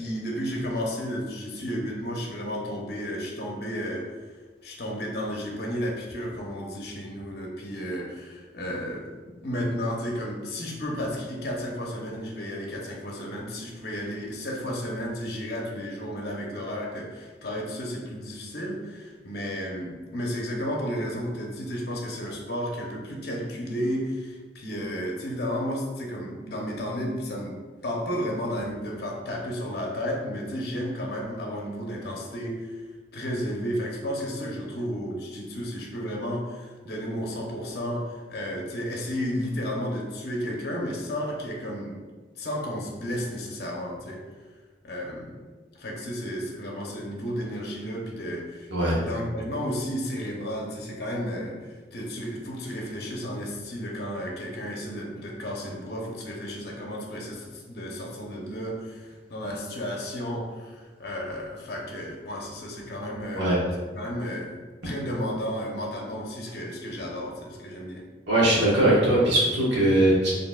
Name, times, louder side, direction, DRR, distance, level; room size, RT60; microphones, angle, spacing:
voice 1, 0.0-4.0 4.6-9.1 9.4-27.6 27.8-32.8 33.1-42.0 42.4-44.2 44.8-45.4 45.7-51.5 51.9-63.5 63.9-64.6 64.8-68.0, equal, 55° left, -1 dB, 0.8 m, -32 dB
voice 2, 68.3-70.3, right 1 dB, 70° right, -6 dB, 1.3 m, -20 dB
4.5 x 3.2 x 2.3 m, 1.4 s
head